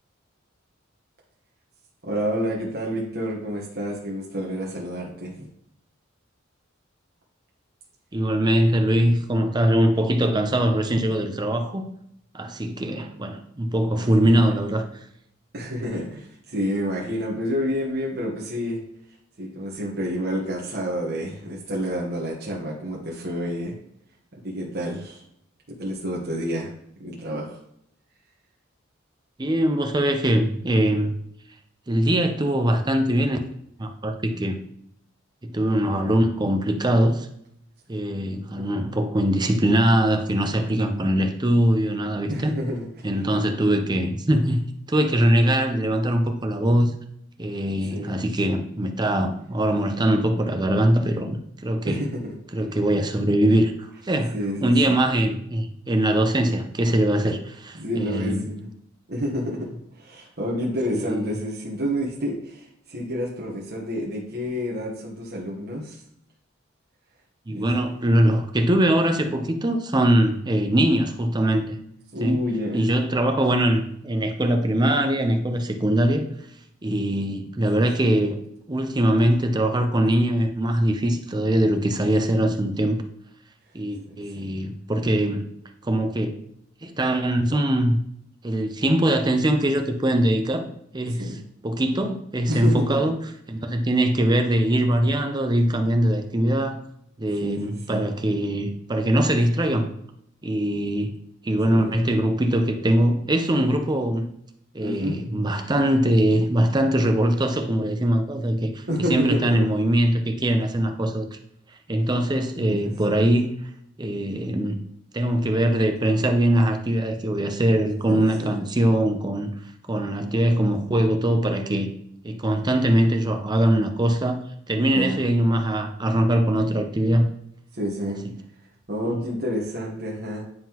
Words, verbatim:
Hola, hola, ¿qué tal, Víctor? ¿Cómo estás? Qué gusto volver a saludarte. Igualmente, Luis, como estás un poquito cansado, recién llego del trabajo, así que, bueno, un poco fulminado, la verdad. Sí, me imagino, pues yo bien, bien, pero pues sí, sí, como siempre, igual cansado de, de estarle dando a la chamba. ¿Cómo te fue hoy, eh? ¿A ti qué tal? ¿Qué tal estuvo tu día en el trabajo? Y vos sabés que eh, el día estuvo bastante bien, aparte que tuve unos alumnos complicados, eh, algunos un poco indisciplinados, que no se aplican con el estudio, nada, ¿viste? Entonces tuve que, tuve que renegar, levantar un poco la voz, eh, Sí. así que me está ahora molestando un poco la garganta, pero creo que, creo que voy a sobrevivir. Eh, Sí, sí, un día sí. más en, en la docencia, ¿qué se le va a hacer? Sí, no es. Eh, Oh, qué interesante. Sí, sí. Entonces me dijiste, sí que eras profesor. ¿De, de qué edad son tus alumnos? Y De- bueno, lo- los que tuve ahora hace poquito son eh, niños justamente, Uh, ¿sí? ya. Y yo trabajo, bueno, en, en escuela primaria, en escuela secundaria, y la verdad que últimamente trabajar con niños es más difícil todavía de lo que sabía hacer hace un tiempo. Y, Sí, sí. y porque como que están, son, el tiempo de atención que ellos te pueden dedicar es Sí. poquito, es enfocado, entonces tienes que ver de ir variando, de ir cambiando de actividad, Sí, sí, de, para sí. que, para que no se distraigan. Y, y bueno, Sí. este grupito que tengo es un grupo Ujú. eh, bastante, bastante revoltoso, como le decimos acá, o sea, que, que siempre están en movimiento, que quieren hacer unas cosas u otras. Entonces, Sí, sí, eh, por sí. ahí eh, tengo que ver de pensar bien las actividades que voy a hacer con una Sí. canción, con, con actividades como juego, todo para que eh, constantemente ellos hagan una cosa, terminen eso y ahí nomás a, a arrancar con otra actividad. Sí, sí. Así que, Oh, qué mm, interesante, ajá.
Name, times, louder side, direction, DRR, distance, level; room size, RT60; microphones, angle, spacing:
voice 1, 2.0-5.5 14.0-14.4 15.5-18.8 19.4-23.7 24.4-25.2 25.8-26.7 27.0-27.6 38.5-39.0 42.3-42.9 47.9-48.2 51.8-52.3 54.3-55.0 57.7-58.7 59.1-66.0 67.5-67.7 72.1-73.0 77.7-78.1 84.1-84.5 91.2-91.4 92.5-93.0 97.4-98.1 101.7-101.9 104.8-105.2 108.9-109.6 112.6-113.3 118.1-118.6 124.9-125.2 127.7-128.2 128.9-130.4, equal, 50° right, -3 dB, 1.2 m, -29 dB
voice 2, 8.1-11.8 12.3-14.8 29.4-31.1 31.9-33.4 33.8-34.6 35.4-37.3 37.9-42.6 43.0-46.9 47.4-52.0 52.5-53.7 54.0-54.3 54.6-58.5 60.9-61.3 67.5-71.8 72.2-72.4 72.7-76.2 76.8-78.4 78.7-83.0 83.7-85.4 85.8-86.3 86.8-88.0 88.4-90.7 90.9-91.4 91.6-93.1 93.5-96.8 97.2-99.9 100.4-101.1 101.4-104.3 104.7-111.4 111.9-113.6 114.0-114.8 115.1-119.5 119.9-121.9 122.2-124.4 124.7-127.3 129.0-129.2, right 1 dB, 20° right, 5 dB, 0.6 m, -22 dB
9.5 x 3.7 x 3.0 m, 0.74 s
head